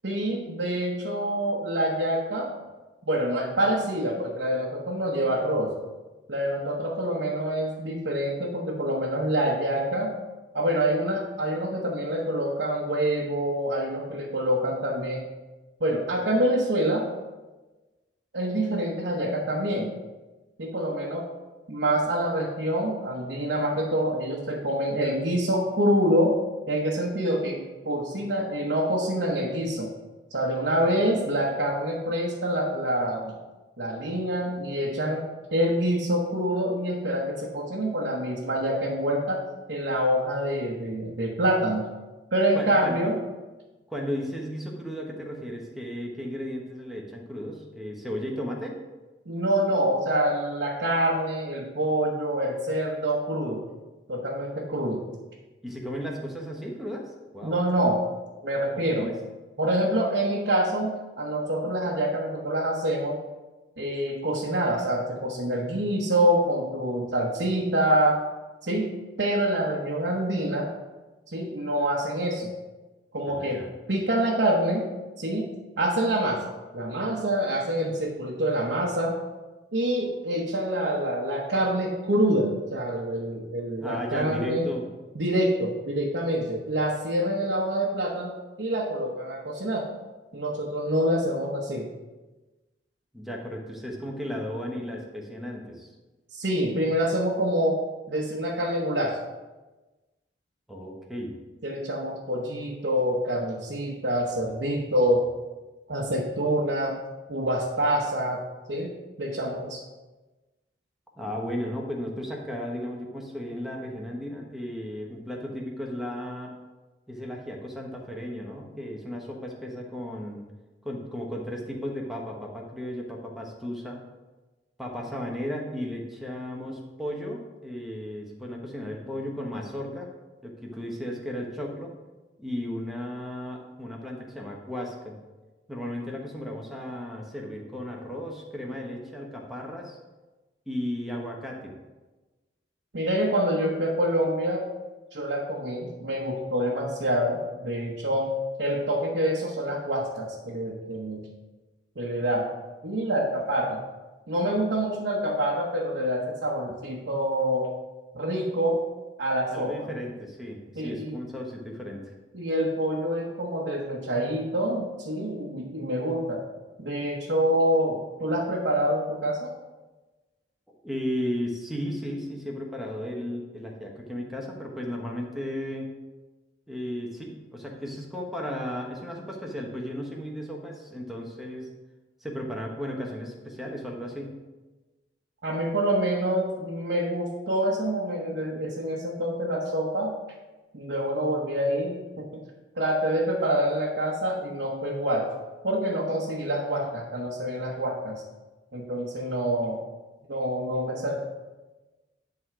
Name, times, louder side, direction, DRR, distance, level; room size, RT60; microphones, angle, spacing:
voice 1, 0.0-2.5 3.0-5.8 6.3-10.1 10.5-15.2 15.8-17.1 18.3-19.9 20.6-21.3 21.7-26.4 26.7-29.9 30.3-33.3 33.8-35.3 35.5-39.4 39.7-41.9 42.3-43.2 49.3-53.6 54.1-55.0 57.4-58.0 58.4-59.1 59.6-63.2 63.8-68.2 68.6-68.9 69.2-70.7 71.3-72.5 73.1-74.9 75.2-75.5 75.8-76.4 76.7-79.2 79.7-84.7 85.1-89.9 90.3-91.9 96.3-97.8 98.1-99.2 101.6-105.2 105.9-107.0 107.3-108.4 108.7-109.8 142.9-144.7 145.1-151.2 152.0-152.5 152.8-153.8 154.3-157.7 158.1-158.8 159.2-159.9 160.8-161.2 162.3-166.4 166.8-169.5 185.4-190.2 190.7-192.3 192.8-195.3 195.6-198.2 198.7-199.8 200.3-201.2, right 1 dB, 80° right, -3 dB, 1.0 m, -26 dB
voice 2, 42.5-43.0 43.9-48.8 55.6-57.1 57.3-57.6 58.7-59.1 73.2-73.7 83.8-84.8 93.1-95.9 100.7-101.4 111.2-116.5 117.1-120.4 120.8-124.0 124.8-130.1 130.4-131.9 132.4-135.2 135.7-140.0 140.7-141.7 159.5-162.1 170.7-175.9 176.7-181.7 182.2-184.3, equal, ahead, -1 dB, 1.1 m, -35 dB
10.5 x 3.9 x 4.9 m, 1.2 s
head